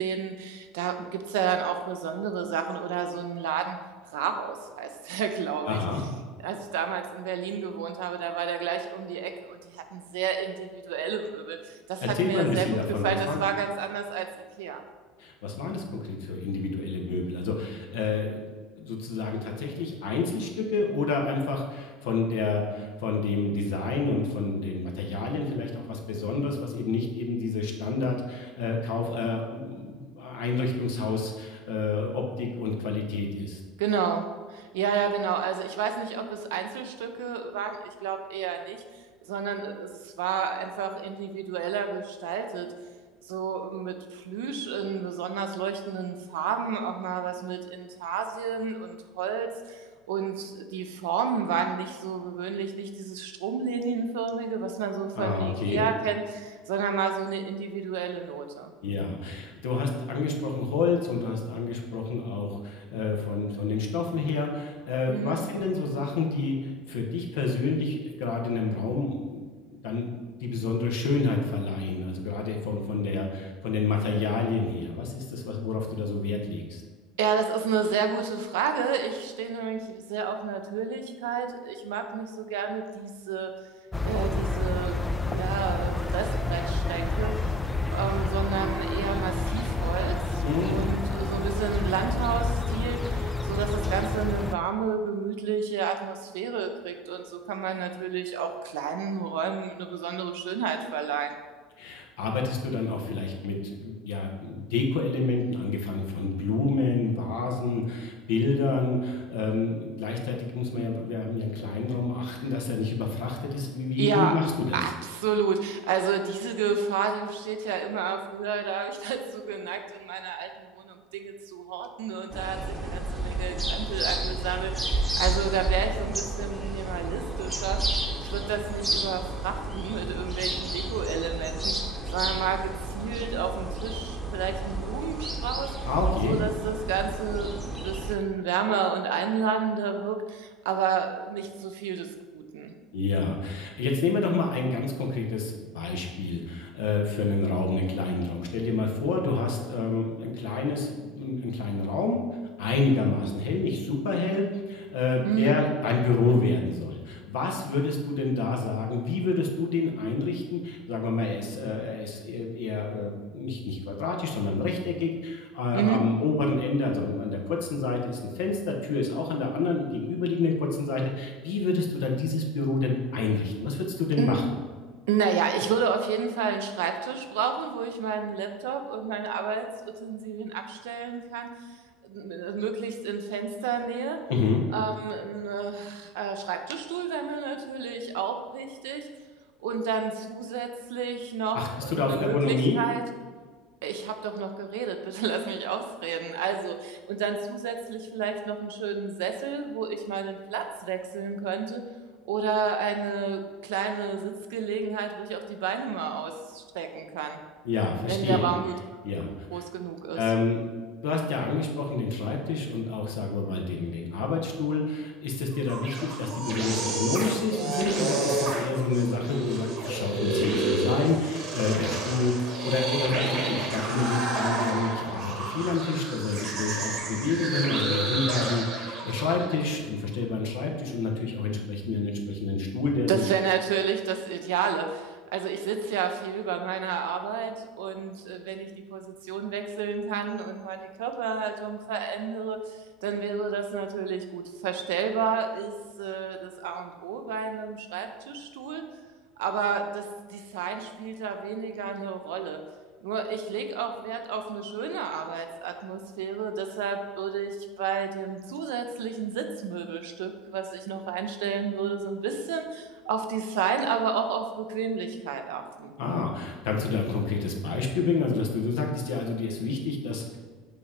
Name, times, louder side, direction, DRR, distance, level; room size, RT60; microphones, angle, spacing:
voice 1, 0.0-3.8 4.1-5.8 6.4-14.3 14.6-14.8 33.8-38.8 39.3-42.7 43.2-58.7 65.1-65.4 77.2-83.5 84.0-87.6 87.9-101.4 114.0-114.4 114.7-127.8 128.2-135.7 136.2-142.7 155.2-155.5 165.7-166.0 174.2-174.4 175.1-181.5 182.0-184.2 184.7-189.1 189.6-193.0 193.8-201.8 202.2-207.4 208.1-208.7 209.2-210.2 233.1-248.8 249.4-252.6 253.0-265.9, right 7 dB, 85° right, 7 dB, 0.5 m, -30 dB
voice 2, 5.7-6.3 12.0-13.4 15.2-18.5 18.8-33.6 55.2-55.8 58.8-69.5 69.8-76.8 90.4-90.9 101.8-114.8 135.8-136.4 142.9-152.2 152.6-174.4 184.3-184.6 191.5-192.8 207.6-208.5 209.0-209.6 210.1-210.6 211.0-233.2 266.0-270.4, left 4 dB, 85° left, 2 dB, 0.9 m, -28 dB
sound 1, 83.9-94.5, left 3 dB, 15° left, 0.3 m, -29 dB
sound 2, 122.3-138.1, right 2 dB, 10° right, 0.9 m, -31 dB
sound 3, 215.5-229.7, right 3 dB, 60° right, 1.2 m, -30 dB
6.8 x 2.9 x 5.0 m, 1.5 s
supercardioid pair, 90°, 0 cm